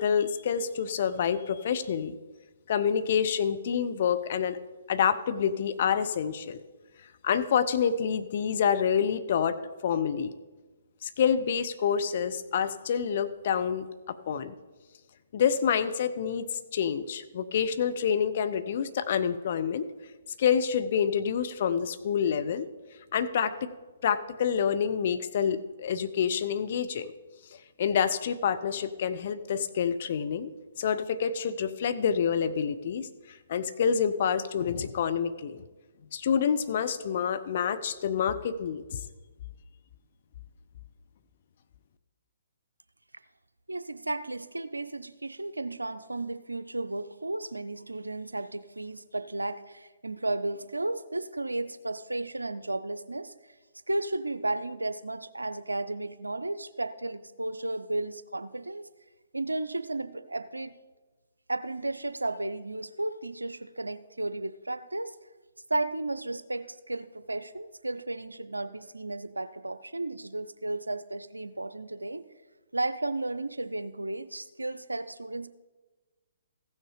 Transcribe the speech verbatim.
skills to survive professionally. Communication, teamwork, and an adaptability are essential. Unfortunately, these are rarely taught formally. Skill based courses are still looked down upon. This mindset needs change. Vocational training can reduce the unemployment. Skills should be introduced from the school level, and practic- practical learning makes the l- education engaging. Industry partnership can help the skill training. Certificates should reflect the real abilities, and skills empower students economically. Students must ma- match the market needs. Yes, exactly. Skill based education can transform the future workforce. Many students have degrees but lack employable skills. This creates frustration and joblessness. Skills should be valued as much as academic knowledge. Practical exposure builds confidence. Internships and appre- appre- apprenticeships are very useful. Teachers should connect theory with practice. Society must respect skilled professions. Skill training should not be seen as a backup option. Digital skills are especially important today. Lifelong learning should be encouraged. Skills help students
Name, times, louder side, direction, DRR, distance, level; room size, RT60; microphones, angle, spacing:
voice 1, 0.0-2.2 2.7-4.6 4.9-6.6 7.2-10.3 11.0-14.5 15.3-16.4 16.7-19.9 20.4-22.7 23.1-23.7 24.0-27.1 27.8-30.5 30.8-35.6 36.1-39.0, left 7 dB, 50° left, 11 dB, 0.6 m, -27 dB
voice 2, 43.7-53.3 53.9-58.8 59.3-60.7 61.5-65.2 65.7-72.3 72.7-75.5, right 2 dB, 90° right, 13 dB, 0.5 m, -34 dB
15.0 x 6.4 x 4.9 m, 1.3 s
figure-of-eight pair, 130°, 0 cm